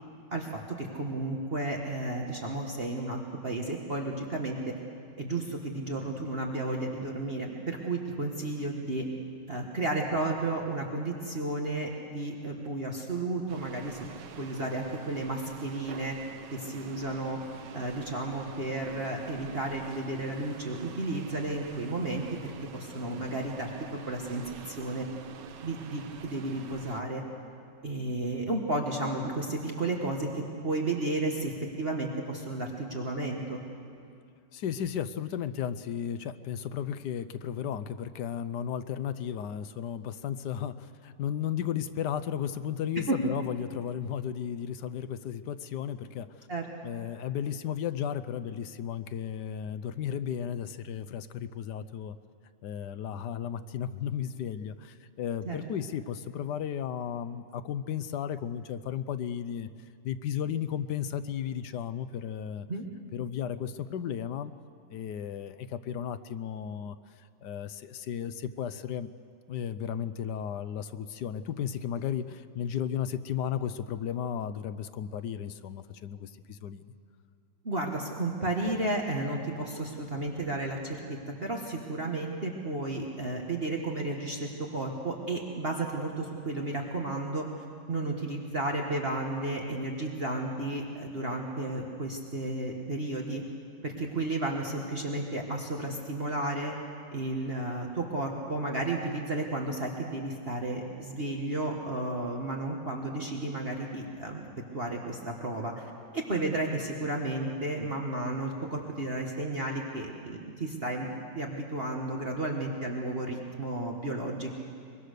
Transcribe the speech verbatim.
al fatto che comunque, ehm, diciamo sei in un altro paese e poi logicamente è giusto che di giorno tu non abbia voglia di dormire, per cui ti consiglio di, ehm, creare proprio una condizione di, ehm, buio assoluto, magari se puoi usare anche quelle mascherine che si usano, ehm, diciamo per evitare di vedere la luce, utilizzale in quei momenti perché possono magari darti proprio la sensazione di di che devi riposare. Ehm, un po' diciamo di queste piccole cose che puoi vedere se effettivamente possono darti giovamento. Sì, sì, sì, assolutamente, anzi, cioè penso proprio che che proverò, anche perché non ho alternativa, sono abbastanza non non dico disperato da questo punto di vista, però voglio trovare il modo di di risolvere questa situazione perché, Certo. ehm, è bellissimo viaggiare, però è bellissimo anche dormire bene ed essere fresco e riposato, ehm, la la mattina quando mi sveglio. Ehm, per cui Certo. sì, posso provare a a compensare con cioè fare un po' dei dei dei pisolini compensativi, diciamo, per Mh. per ovviare a questo problema, ehm, e capire un attimo, ehm, se se se può essere, ehm, veramente la la soluzione. Tu pensi che magari nel giro di una settimana questo problema dovrebbe scomparire, insomma, facendo questi pisolini? Guarda, scomparire, ehm, non ti posso assolutamente dare la certezza, però sicuramente puoi, ehm, vedere come reagisce il tuo corpo e basati molto su quello. Mi raccomando, non utilizzare bevande energizzanti, ehm, durante queste periodi, perché quelli vanno semplicemente a sovrastimolare il eh, tuo corpo. Magari utilizzale quando sai che devi stare sveglio, uhm, ma non quando decidi magari di, ehm, effettuare questa prova. E poi vedrai che sicuramente man mano il tuo corpo ti darà i segnali che, ehm, ti stai riabituando gradualmente al nuovo ritmo biologico.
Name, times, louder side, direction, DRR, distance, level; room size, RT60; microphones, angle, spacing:
voice 1, 0.3-4.8 5.2-9.1 9.5-14.1 14.4-16.2 16.5-17.4 17.7-25.1 25.6-27.2 27.8-33.6 43.1-43.2 46.5-46.6 55.4-55.6 62.7-62.9 77.6-87.5 87.9-93.4 93.8-96.7 97.1-104.5 104.7-111.1 111.3-114.5, right 2 dB, 35° right, 0 dB, 1.7 m, -33 dB
sound 1, 13.5-27.0, right 7 dB, 85° right, 1.6 m, -47 dB
voice 2, 34.5-46.5 46.8-52.2 52.6-62.7 63.1-64.5 64.9-69.1 69.5-76.9, left 9 dB, 75° left, 13 dB, 1.3 m, -34 dB
23.5 x 23.5 x 6.6 m, 2.4 s
omnidirectional pair, 1.9 m